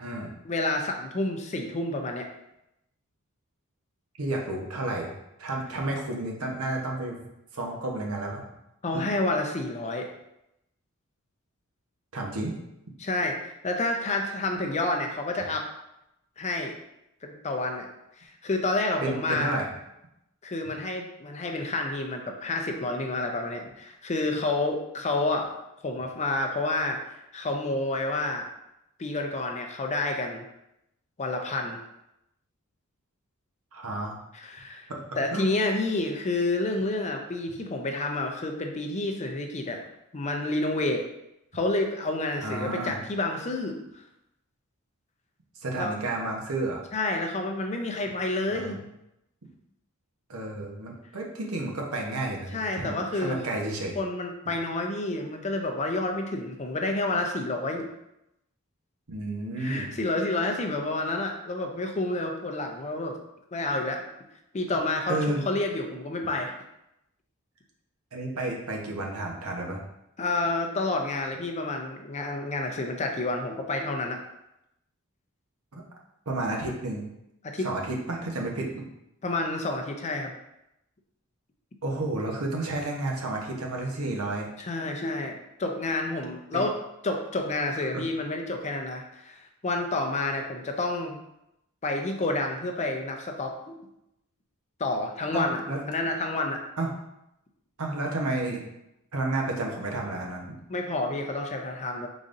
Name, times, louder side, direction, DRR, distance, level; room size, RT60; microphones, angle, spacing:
voice 1, 0.4-2.3 8.8-10.1 13.0-15.7 16.4-16.7 17.2-17.9 18.2-19.6 20.4-25.6 25.8-27.0 27.3-28.4 29.0-30.4 31.2-31.8 34.3-34.9 35.2-39.8 40.1-41.0 41.5-43.8 45.8-45.9 46.9-48.8 52.5-53.4 54.0-57.9 59.6-63.2 63.5-64.0 64.5-65.2 65.5-66.5 70.2-74.2 77.5-77.7 79.2-80.3 84.6-86.8 87.0-89.4 89.6-91.2 91.8-93.8 94.8-96.6 100.7-102.1, left 2 dB, 30° left, 3 dB, 0.5 m, -29 dB
voice 2, 4.2-5.1 5.4-7.2 7.5-8.4 8.9-9.0 12.1-12.5 19.0-19.7 33.7-34.2 34.9-35.5 42.4-43.0 45.6-46.8 48.5-48.8 50.3-54.0 59.1-59.9 65.1-65.4 68.1-69.8 75.7-75.8 76.3-77.0 77.6-78.9 81.8-84.5 86.5-86.6 87.9-88.0 95.3-95.8 96.8-96.9 97.8-98.6 99.1-100.6, right 2 dB, 80° right, 0 dB, 1.0 m, -31 dB
5.1 x 4.0 x 2.6 m, 0.85 s
head